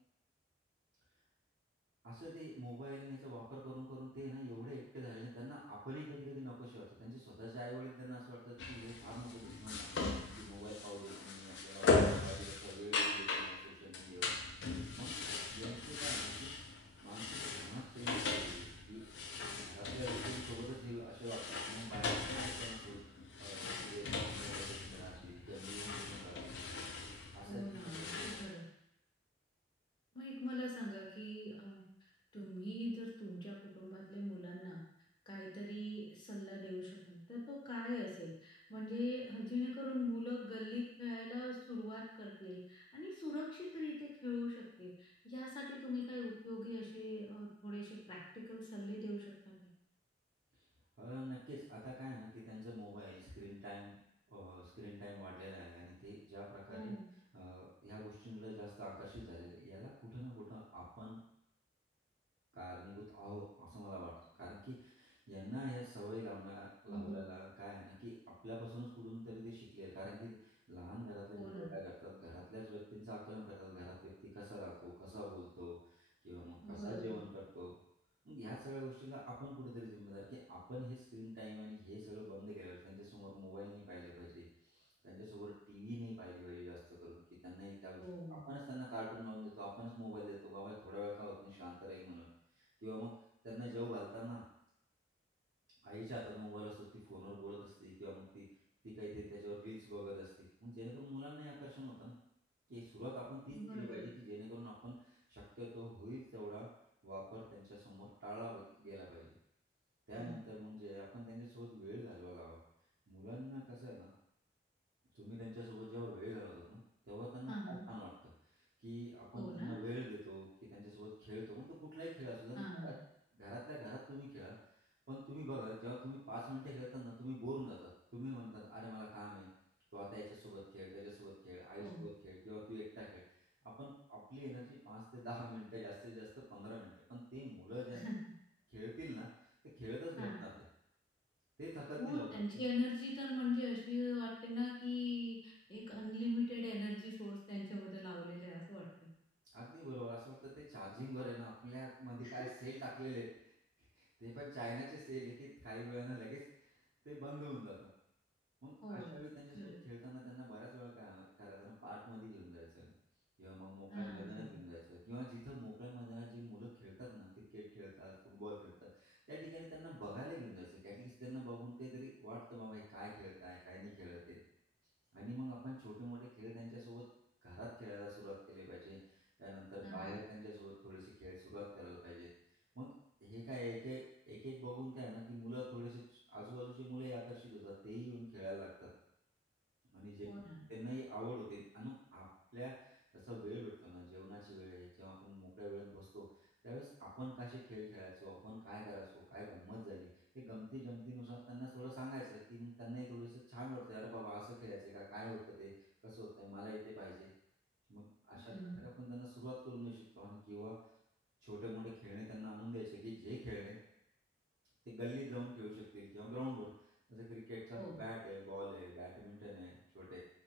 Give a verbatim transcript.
असं ते मोबाईलचा वापर करून, करून ते ना एवढे एकटे झाले आणि त्यांना आपणही कधी-कधी नकोशी वाटतं. त्यांचे स्वतःचे आई-वडील त्यांना असं वाटतं, की हे फार मोठे दुश्मन आहे, की मोबाईल पाहू देत नाही, आपल्याला मोबाईलचा वेळ देत नाही, सोशल मीडियावर. मग यांचं काय आहे, की मानसिक भावनाच चेंज झाली, की घरातल्या व्यक्तींसोबतच हे असे वाटतात, मग बाहेर हो असं. ना, अगदी खरं. मग एक मला सांगा, की अ, तुम्ही जर तुमच्या कुटुंबातल्या मुलांना काहीतरी सल्ला देऊ शकाल, तर तो काय असेल? म्हणजे अ, जेणेकरून मुलं गल्लीत खेळायला सुरुवात करतील आणि सुरक्षितरीत्या खेळू शकतील, यासाठी तुम्ही काही उपयोगी असे अ, थोडेसे प्रॅक्टिकल सल्ले देऊ शकता का? अ, नक्कीच. आता काय आहे ना, की त्यांचा मोबाईल स्क्रीन टाईम अ, स्क्रीन टाईम वाढलेला आहे आणि ते ज्या प्रकारे हो. अ, ह्या गोष्टींकडे जास्त आकर्षित झालेले आहे. याला कुठं ना कुठं आपण कारणीभूत आहोत, असं मला वाटतं. कारण की यांना ह्या सवयी लावण्या हं, हं. लावल्याला काय आहे ना, की आपल्यापासूनच कुठून तरी ते शिकले. कारण की लहान घरातले हो मुलं ना. काय करतात, घरातल्याच व्यक्तींचं आकलन करतात. घरात व्यक्ती कसा राहतो, कसा बोलतो किंवा मग कसा बरोबर. जेवण करतो. मग ह्या सगळ्या गोष्टींना आपण कुठेतरी जिम्मेदार, की आपण हे स्क्रीन टाईम आणि हे सगळं बंद केलं पाहिजे. त्यांच्यासमोर मोबाईल नाही पाहिले पाहिजे. त्यांच्यासमोर टीव्ही नाही पाहिली पाहिजे जास्त करून, की त्यांनाही त्या गोष्टी हो. आपणच त्यांना कार्टून लावून देतो, आपणच मोबाईल देतो. बाबा थोडा वेळ का होत नाही शांत राहील म्हणून किंवा मग त्यांना जेवू घालताना आईच्या हातात मोबाईल असतो, ती फोनवर बोलत असते किंवा मग ती ती काहीतरी त्याच्यावर रील्स बघत असते. मग जेणेकरून मुलांनाही आकर्षण होतं ना, की सुरुवात आपण तीच केली बरोबर. पाहिजे, की जेणेकरून आपण शक्यतो होईल तेवढा वापर त्यांच्यासमोर टाळला ब गेला पाहिजे. हं. त्यानंतर मग जे आहे आपण त्यांच्यासोबत वेळ घालवायला हवा. मुलांना कसं आहे ना, तुम्ही त्यांच्यासोबत जेव्हा वेळ घालवतात ना, तेव्हा त्यांना हां, फार हां. छान वाटतं, की आपण हो ना? त्यांना वेळ देतो, की त्यांच्यासोबत खेळतो. मग तो कुठलाही खेळ असू द्या. घरात हां. घरातल्या घरात तुम्ही खेळा. पण तुम्ही बघा, जेव्हा तुम्ही पाच मिनिटं खेळतात ना, तुम्ही बोर होऊन जातात. तुम्ही म्हणतात, "अरे मला काम आहे. तू आता याच्यासोबत खेळ, त्याच्यासोबत खेळ, हो. आईसोबत खेळ किंवा तू एकटा खेळ." आपण आपली एनर्जी पाच ते दहा मिनिटं, जास्तीत जास्त पंधरा मिनिटं. पण ते मुलं जे खेळतील ना, ते खेळतच हां. बसणार ते. ते थकत नाही हो, लवकर. त्यांची एनर्जी तर म्हणजे अशी वाटते ना, की एक अनलिमिटेड एनर्जी सोर्स त्यांच्यामध्ये लावलेला आहे असं वाटतं. अगदी बरोबर. असं वाटतं ते चार्जिंगवर आहे ना, आपल्यामध्ये काय सेल टाकलेले आहेत. ते पण चायनाचे सेल आहे, की काही वेळानं लगेच ते बंद होऊन जातात. मग हो, अशा वेळी त्यांच्यासोबत खरंच. खेळताना त्यांना बऱ्याच वेळा काय ना करायचं ना, पार्कमध्ये घेऊन जायचं किंवा मग मोकळ्या मैदानात हां. घेऊन जायचं किंवा जिथं मोकळ्या मैदानात जी मुलं खेळतात ना, क्रिकेट खेळतात, फुटबॉल खेळतात, त्या ठिकाणी त्यांना बघायला घेऊन जायचं, की ॲटलीस्ट त्यांना बघून काहीतरी वाटतं, बाबा हे काय खेळत आहे, काय नाही खेळत आहे. आणि मग आपण छोटे-मोठे खेळ त्यांच्यासोबत घरात खेळायला सुरुवात केली पाहिजे. त्यानंतर बाहेर हां. त्यांच्यासोबत थोडेसे खेळ सुरुवात करायला पाहिजेत. मग हे काय एक-एक, एक-एक बघून काय आहे ना, की मुलं थोडेसे च- आजूबाजूची मुलंही आकर्षित होतात. तेही येऊन खेळायला लागतात आणि जे हो ना. त्यांनाही आवड होते आणि मग आपल्या जसा वेळ भेटतो ना, जेवणाची वेळ आहे, जेव्हा आपण मोकळ्या वेळेत बसतो, त्यावेळेस आपण कसे खेळ खेळायचो, आपण काय करायचो, काय गंमत झाली, ते गमती-जमतीनुसार त्यांना थोडं सांगायचं, की मग त्यांनाही थोडंसं छान वाटतं. "अरे बाबा, असं खेळायचं का? काय होतं ते? कसं होतंय? मलाही ते पाहिजे." मग अशा हं. प्रकारे आपण त्यांना सुरुवात करून देऊ शकतो आणि किंवा छोटे-मोठे खेळणे त्यांना आणून द्यायचे, की जे खेळणे ते गल्लीत जाऊन खेळू शकतील किंवा ग्राउंडवर. जसं क्रिकेटचा हो. बॅट आहे, बॉल आहे, बॅडमिंटन आहे छोटे.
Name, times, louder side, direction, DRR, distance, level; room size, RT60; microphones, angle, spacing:
voice 1, 2.0-10.0 10.4-14.3 14.9-15.2 15.5-16.5 17.0-19.0 19.5-23.0 23.4-26.5 27.3-28.3 51.0-53.9 54.3-56.9 57.3-61.2 62.5-77.7 78.2-88.0 88.3-92.2 92.6-93.1 93.4-94.4 95.8-98.4 98.8-102.1 102.7-106.7 107.0-109.3 110.1-112.6 113.1-114.1 115.1-118.1 118.8-122.9 123.3-124.5 125.1-129.5 129.9-133.2 133.8-138.0 138.7-139.3 139.8-140.5 141.6-142.6 149.5-153.3 153.9-156.4 157.0-157.9 158.6-162.9 163.4-174.4 175.1-177.0 177.4-182.3 182.7-182.9 183.2-188.7 189.9-190.3 190.7-192.3 192.5-200.1 200.3-205.7 206.0-207.3 207.9-210.7 211.4-213.8 214.9-216.7 217.1-220.2, equal, 75° right, -8 dB, 0.7 m, -48 dB
sound 1, 8.6-28.5, left 3 dB, 90° left, 0.4 m, -39 dB
voice 2, 27.5-28.7 30.1-31.8 32.3-34.8 35.3-49.7 56.7-57.1 66.9-67.2 71.3-71.7 76.6-77.2 88.0-88.5 103.5-104.0 110.1-110.4 117.5-117.9 119.3-119.8 122.6-123.0 131.8-132.1 137.9-138.2 140.2-140.4 142.0-149.1 152.2-152.5 158.8-159.2 159.5-159.8 163.9-164.6 179.8-180.2 190.3-190.6 208.5-208.8 217.8-218.0, left 1 dB, 25° left, -4 dB, 0.5 m, -43 dB
3.0 x 2.1 x 2.9 m, 0.78 s
head